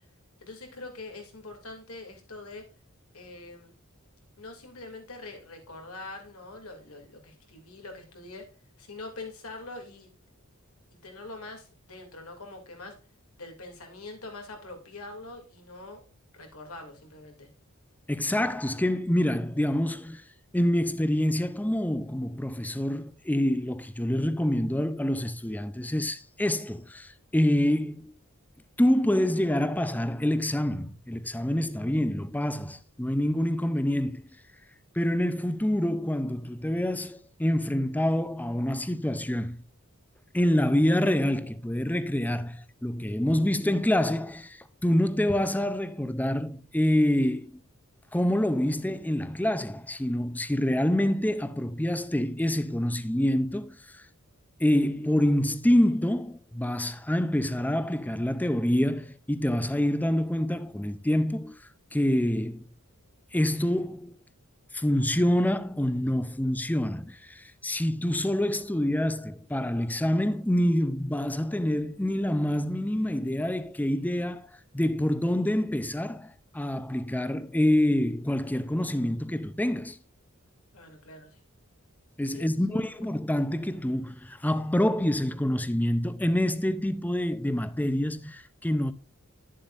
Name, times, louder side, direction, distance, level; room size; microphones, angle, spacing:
voice 1, 0.4-2.6 3.1-3.7 4.4-8.5 8.8-10.1 10.9-13.0 13.4-16.0 16.3-17.5 80.7-81.4 82.3-82.5, left 2 dB, 80° left, 2.8 m, -43 dB
voice 2, 18.1-20.2 20.5-28.1 28.8-34.2 35.0-39.6 40.3-47.6 48.1-53.8 54.6-61.5 61.9-62.6 63.3-64.2 64.7-74.5 74.7-80.0 82.2-88.9, left 1 dB, 10° left, 0.6 m, -26 dB
11.0 x 7.5 x 2.6 m
head